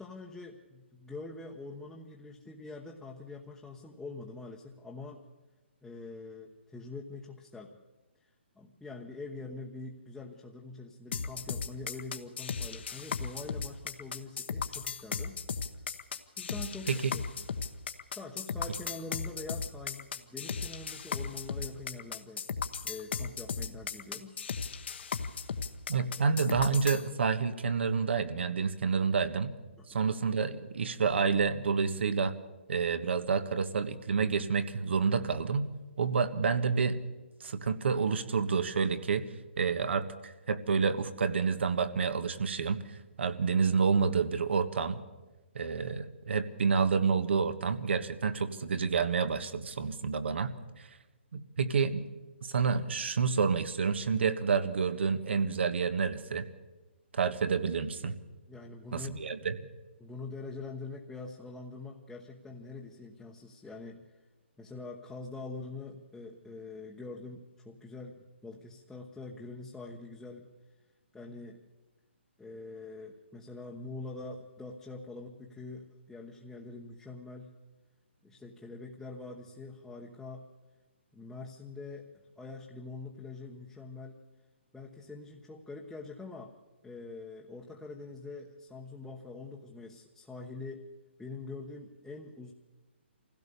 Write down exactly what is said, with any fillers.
Daha önce göl ve ormanın birleştiği bir yerde tatil yapma şansım olmadı maalesef ama e, tecrübe etmeyi çok isterdim. Yani bir ev yerine bir güzel bir çadırın içerisinde bir kamp yapmayı, öyle bir ortamı paylaşmayı, doğayla baş başa olduğunu hissetmeyi çok isterdim. Biz daha çok, Peki. daha çok sahil kenarlarında veya sahil, deniz kenarındaki ormanlara yakın yerlerde e, kamp yapmayı tercih ediyoruz. Evet, ben de daha önce sahil kenarındaydım, yani deniz kenarındaydım. Sonrasında iş ve aile dolayısıyla e, biraz daha karasal iklime geçmek zorunda kaldım. O ba- bende bir sıkıntı oluşturdu. Şöyle ki e, artık hep böyle ufka denizden bakmaya alışmışım. Artık denizin olmadığı bir ortam, e, hep binaların olduğu ortam gerçekten çok sıkıcı gelmeye başladı sonrasında bana. Peki sana şunu sormak istiyorum. Şimdiye kadar gördüğün en güzel yer neresi? Tarif edebilir misin? Yani Nasıl bir bunu yerde? bunu derecelendirmek veya sıralandırmak gerçekten neredeyse imkansız. Yani mesela Kaz Dağları'nı e, e, gördüm. Çok güzel. Balıkesir tarafta Güren'in sahili güzel. Yani e, mesela Muğla'da Datça, Palamutbükü yerleşim yerleri mükemmel. İşte Kelebekler Vadisi harika. Mersin'de Ayaş Limonlu plajı mükemmel. Belki senin için çok garip gelecek ama e, Orta Karadeniz'de Samsun Bafra on dokuz Mayıs sahili benim gördüğüm en uz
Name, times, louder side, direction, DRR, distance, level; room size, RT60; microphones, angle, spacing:
voice 1, 0.0-5.2 5.8-7.8 8.6-15.4 15.8-15.9 16.4-17.2 18.1-22.4 22.8-24.5 29.8-30.0 58.5-59.2 60.0-64.1 64.6-70.5 71.1-71.6 72.4-77.5 78.2-80.4 81.1-84.2 84.7-86.5 86.8-90.9 91.2-92.5, left 3 dB, 5° left, -2 dB, 1.0 m, -44 dB
sound 1, 11.1-27.0, left 6 dB, 65° left, 1.3 m, -36 dB
voice 2, 25.9-29.5 29.9-32.4 32.7-35.7 36.0-37.0 37.4-39.3 39.6-45.0 45.5-50.9 51.3-52.1 52.4-56.5 57.1-58.2 58.9-59.6, right 5 dB, 70° right, 10 dB, 1.5 m, -29 dB
24.0 x 16.0 x 6.9 m, 1.2 s
hypercardioid pair, 155°, 6 cm